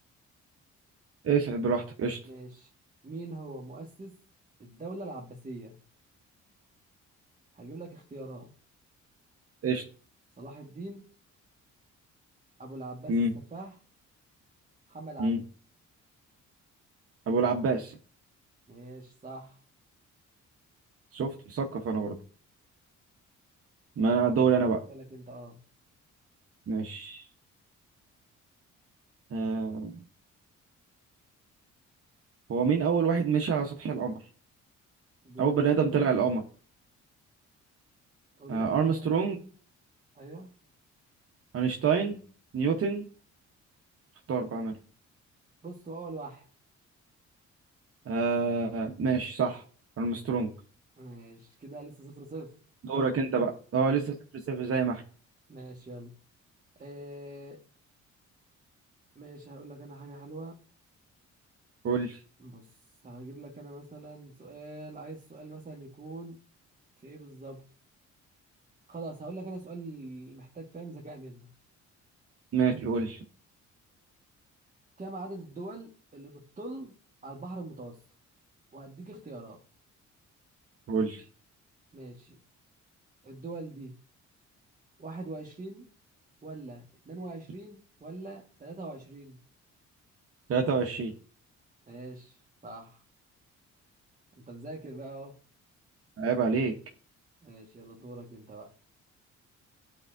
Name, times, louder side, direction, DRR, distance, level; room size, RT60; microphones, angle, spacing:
voice 1, 1.2-2.2 9.6-9.8 13.1-13.3 15.2-15.4 17.3-17.9 21.1-22.2 24.0-24.8 26.7-27.3 29.3-29.9 32.5-34.2 35.4-36.4 38.5-39.4 41.5-42.2 42.5-43.1 44.3-44.8 48.1-49.6 50.0-50.5 52.9-55.0 61.8-62.2 72.5-73.2 80.9-81.2 90.5-91.1 96.2-96.7, right 5 dB, 50° right, 2 dB, 1.0 m, -27 dB
voice 2, 2.3-2.7 3.0-4.2 4.6-5.8 7.5-8.5 10.4-11.1 12.6-13.8 14.9-15.4 18.7-19.6 24.8-25.6 35.2-36.1 38.4-39.1 40.1-40.5 45.6-46.5 51.0-52.5 55.5-56.1 56.7-57.6 59.1-60.6 62.4-62.8 63.0-66.4 67.0-67.7 68.9-71.5 75.0-76.9 77.2-78.0 78.7-79.6 81.9-82.4 83.2-84.0 85.0-85.9 86.4-89.4 91.9-93.0 94.4-95.4 97.4-98.7, right 2 dB, 25° right, -2 dB, 1.5 m, -43 dB
11.0 x 4.5 x 2.6 m, 0.41 s
cardioid pair, 90°, 30 cm